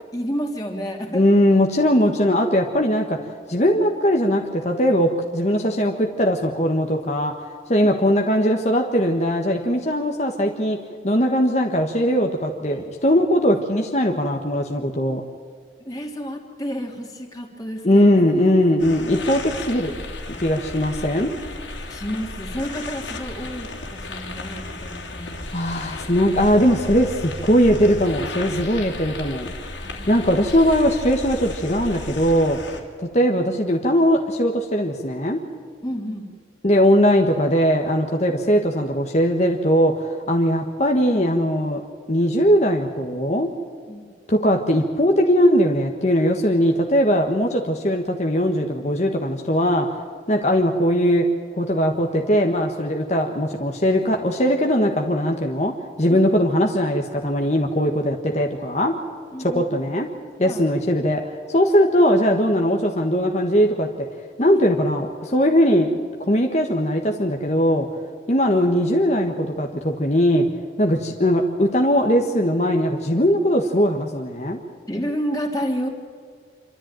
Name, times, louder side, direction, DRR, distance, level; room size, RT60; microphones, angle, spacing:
voice 1, 0.1-1.3 13.1-13.2 15.8-18.0 20.3-20.4 21.9-25.3 29.8-30.2 35.8-36.3 43.9-44.1 56.1-56.2 59.3-59.6 60.4-60.6 64.4-64.6 74.9-75.9, equal, 20° left, 1 dB, 3.2 m, -30 dB
voice 2, 1.1-7.3 7.7-10.8 11.0-15.2 17.8-19.9 20.4-21.3 25.5-29.5 30.1-32.6 33.1-35.4 36.6-41.8 42.1-43.5 44.3-49.9 50.3-59.0 59.4-60.1 60.4-64.1 64.4-65.9 66.2-67.9 68.3-70.5 70.8-74.6, equal, 35° left, 2 dB, 1.4 m, -20 dB
sound 1, 18.8-32.8, left 2 dB, 80° left, 3.1 m, -34 dB
27.0 x 13.5 x 9.0 m, 2.1 s
head